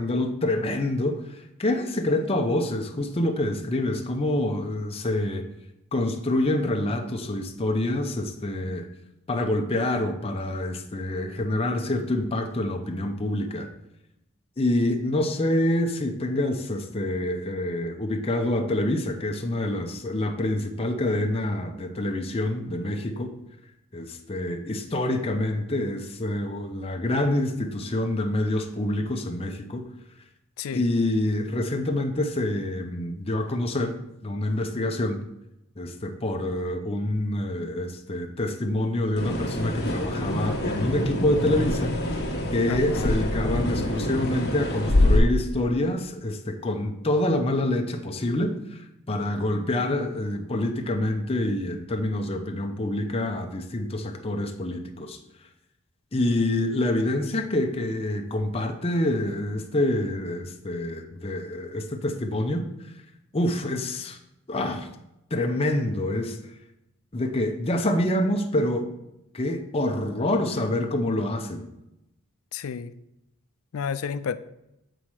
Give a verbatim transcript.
escándalo tremendo, que era secreto a voces, justo lo que describes, cómo eh, se construyen relatos o historias este, para golpear o para este, generar cierto impacto en la opinión pública. Y no sé si tengas este, eh, ubicado a Televisa, que es una de las, la principal cadena de televisión de México. Este, históricamente es eh, la gran institución de medios públicos en México. Sí. Y recientemente se mm, dio a conocer una investigación este, por eh, un eh, este, testimonio de una persona que trabajaba en un equipo de Televisa que se dedicaban exclusivamente a construir historias este, con toda la mala leche posible para golpear eh, políticamente y en términos de opinión pública a distintos actores políticos. Y la evidencia que, que comparte este, este, de, este testimonio, uf, es ah, tremendo, es de que ya sabíamos, pero qué horror saber cómo lo hacen. Sí. No, debe ser impactante.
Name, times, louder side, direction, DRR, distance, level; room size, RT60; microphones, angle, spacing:
voice 1, 0.0-5.5 5.9-8.9 9.3-13.7 14.6-23.3 23.9-29.9 30.7-34.0 34.2-35.2 35.8-42.0 42.5-55.2 56.1-62.7 63.3-64.2 64.5-64.9 65.3-66.4 67.1-68.9 69.3-71.7, left 1 dB, 25° left, 3 dB, 0.6 m, -26 dB
sound 1, 39.2-45.2, left 1 dB, 45° left, 1.2 m, -25 dB
voice 2, 42.7-43.2 72.5-72.9 73.7-74.4, left 6 dB, 65° left, 13 dB, 0.4 m, -31 dB
7.7 x 4.2 x 4.8 m, 0.87 s
head